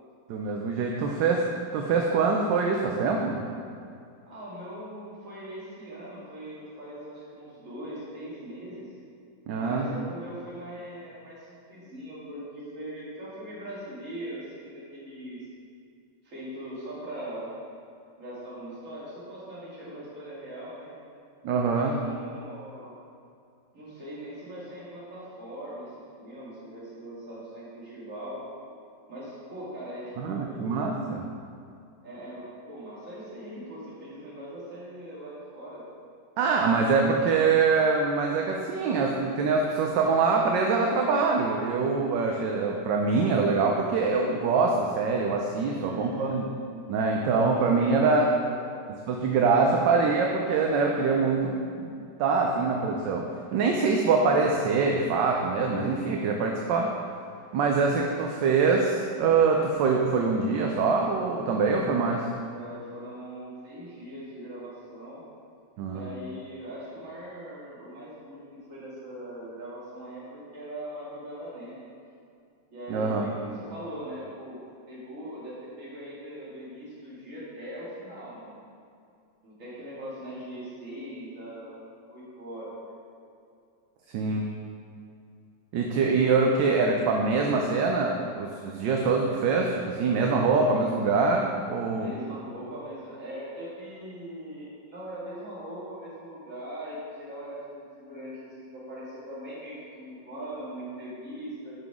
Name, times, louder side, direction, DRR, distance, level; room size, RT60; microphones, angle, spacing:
voice 1, 0.3-1.4 1.7-3.4 9.5-9.9 21.4-22.0 30.2-31.2 36.4-46.4 46.9-48.3 49.1-51.9 52.2-53.2 53.5-56.9 57.5-62.3 65.8-66.0 72.9-73.3 84.1-84.5 85.7-92.1, right 4 dB, 75° right, 1 dB, 1.3 m, -24 dB
voice 2, 4.3-8.9 9.5-15.4 16.2-17.5 18.2-21.0 21.8-22.9 23.7-28.5 29.1-30.8 32.0-35.8 45.7-46.3 47.3-48.6 62.2-65.2 65.9-68.4 68.7-71.8 72.7-74.6 74.9-78.6 79.4-81.8 82.1-83.0 91.9-101.7, right 1 dB, 40° right, -8 dB, 2.6 m, -41 dB
11.0 x 5.7 x 3.6 m, 2.4 s
omnidirectional pair, 2.0 m